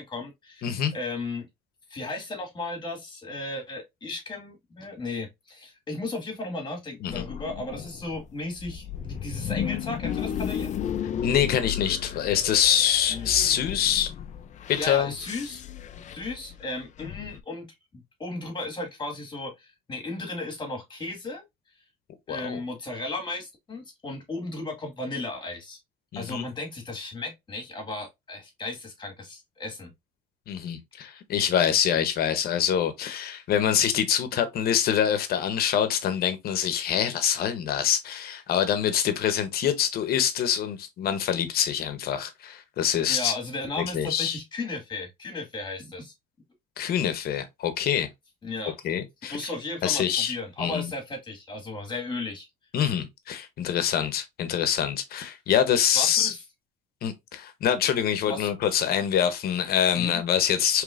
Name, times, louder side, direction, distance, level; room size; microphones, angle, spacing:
voice 1, 0.0-1.5 1.9-10.7 13.1-13.3 14.8-15.6 16.1-21.4 22.3-25.8 26.2-29.9 43.1-46.1 48.4-48.8 49.3-52.5 55.9-56.4 58.3-58.5 59.9-60.2, left 2 dB, 25° left, 1.7 m, -35 dB
voice 2, 0.6-0.9 7.0-7.2 11.2-14.1 14.7-15.1 22.3-22.6 26.1-26.4 30.5-43.3 43.9-44.4 46.8-48.1 48.8-49.5 49.8-50.9 52.7-56.3 57.0-60.8, left 9 dB, 65° left, 0.9 m, -25 dB
grainy season cut, 7.1-17.4, left 9 dB, 45° left, 0.5 m, -34 dB
4.9 x 3.2 x 2.5 m
cardioid pair, 110°, 17 cm